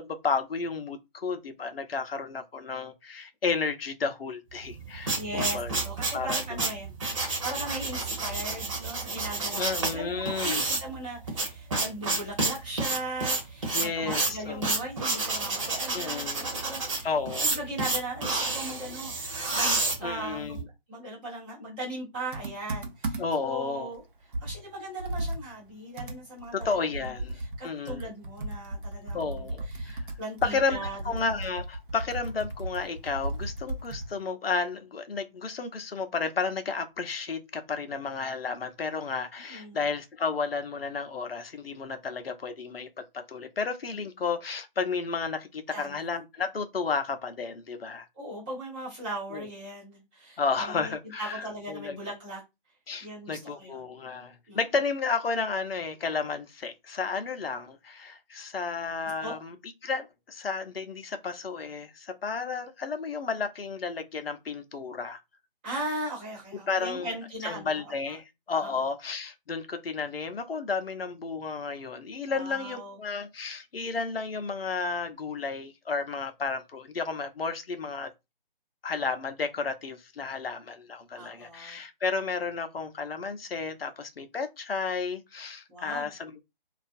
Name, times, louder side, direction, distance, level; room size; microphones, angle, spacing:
voice 1, 0.0-5.8 6.1-6.4 9.5-10.7 13.7-14.7 15.9-16.5 17.0-17.5 20.0-20.7 23.2-23.9 26.5-27.4 27.6-28.0 29.1-30.0 30.4-48.1 49.3-49.5 50.4-51.9 52.9-59.5 59.8-65.2 66.7-67.1 67.4-78.1 78.8-86.4, left 4 dB, 80° left, 0.7 m, -32 dB
sound 1, 4.7-20.6, right 3 dB, 35° right, 1.0 m, -30 dB
voice 2, 5.1-20.6 20.9-24.0 24.4-31.4 39.5-39.8 43.9-44.0 45.7-46.0 48.1-52.4 53.0-53.9 54.5-54.6 59.2-59.4 65.6-68.1 68.6-68.8 72.3-73.0 81.2-81.8 85.7-86.1, right 1 dB, 10° right, 0.6 m, -38 dB
Computer keyboard, 22.3-23.5 23.9-24.0 24.3-34.2, right 1 dB, 60° right, 0.8 m, -36 dB
2.4 x 2.3 x 2.5 m
figure-of-eight pair, 160°, 29 cm